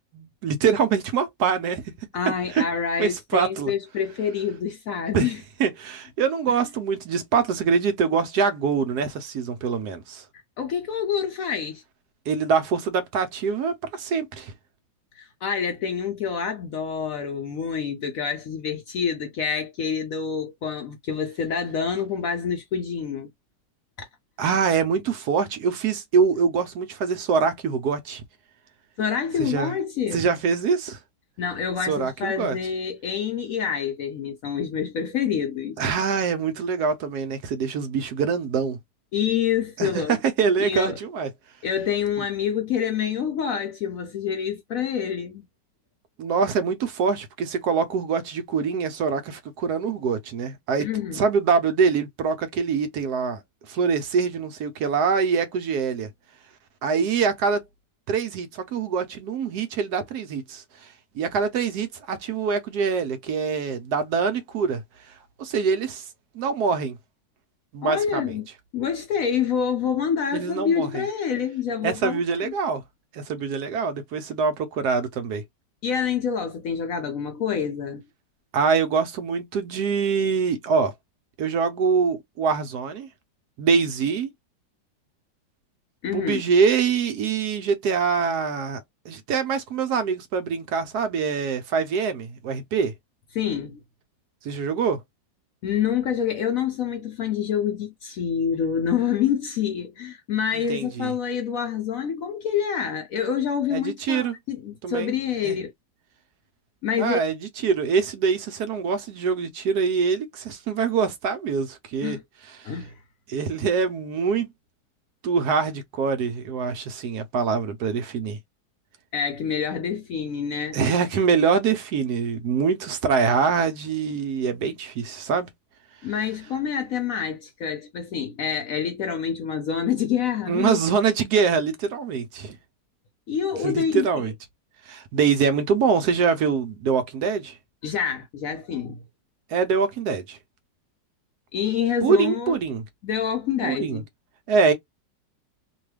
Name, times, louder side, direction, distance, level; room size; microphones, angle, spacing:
voice 1, 0.1-1.8 2.5-2.6 3.0-3.7 5.1-5.3 5.6-10.2 12.3-14.5 24.4-28.2 29.4-29.7 30.1-31.0 31.9-32.6 35.8-38.8 39.8-41.3 46.2-50.9 51.1-53.4 53.7-56.1 56.8-57.6 58.1-64.8 65.4-66.1 66.3-67.0 67.7-68.3 70.3-71.0 71.8-72.8 73.1-75.4 78.5-80.9 81.4-83.1 83.6-84.3 86.1-92.9 94.4-95.0 100.7-101.1 103.7-104.3 104.8-105.1 105.4-105.6 107.0-107.4 107.6-112.2 112.5-112.7 113.3-114.5 115.2-118.4 120.7-125.5 130.5-132.6 133.6-134.3 134.9-137.6 139.5-140.4 142.0-142.8 143.6-144.0 144.5-144.7, right 5 dB, 70° right, 1.1 m, -24 dB
voice 2, 2.1-5.4 10.3-11.8 15.1-23.3 24.0-24.1 29.0-30.2 31.4-35.8 39.1-40.2 40.6-41.0 41.6-45.4 50.8-51.2 67.8-68.5 68.7-72.5 75.8-78.0 86.0-86.4 93.3-93.8 95.6-105.7 106.8-107.2 112.0-112.2 112.6-113.0 119.1-120.8 126.0-130.8 133.3-134.3 137.8-139.0 141.5-142.6 143.0-144.1, left 7 dB, 70° left, 0.8 m, -27 dB
3.0 x 2.3 x 3.2 m
omnidirectional pair, 1.9 m